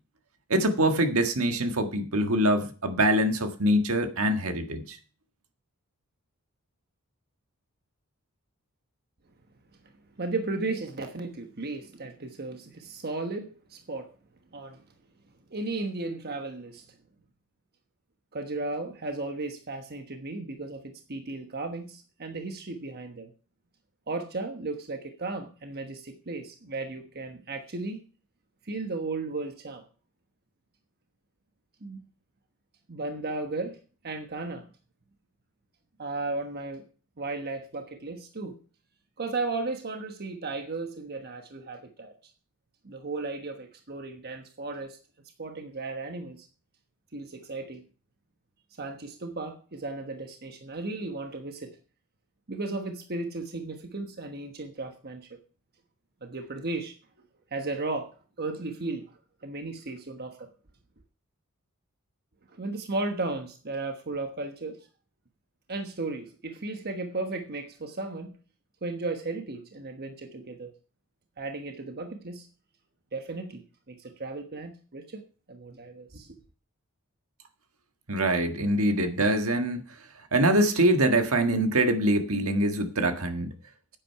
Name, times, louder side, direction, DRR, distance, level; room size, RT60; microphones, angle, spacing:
voice 1, 0.5-5.0 78.1-79.8 80.3-83.5, right 1 dB, 70° right, 7 dB, 1.7 m, -24 dB
voice 2, 10.2-14.1 14.5-14.8 15.5-16.9 18.3-23.3 24.1-28.0 28.6-29.8 31.8-32.0 32.9-33.8 34.0-34.7 36.0-36.8 37.2-38.6 39.2-42.1 42.8-45.0 45.4-46.5 47.1-47.8 48.8-51.8 52.5-55.4 56.2-56.9 57.5-59.1 59.4-60.5 62.5-64.8 65.7-68.4 68.8-70.7 71.4-72.5 73.1-76.3, right 3 dB, 45° right, 6 dB, 1.2 m, -35 dB
10.5 x 9.0 x 5.7 m, 0.38 s
head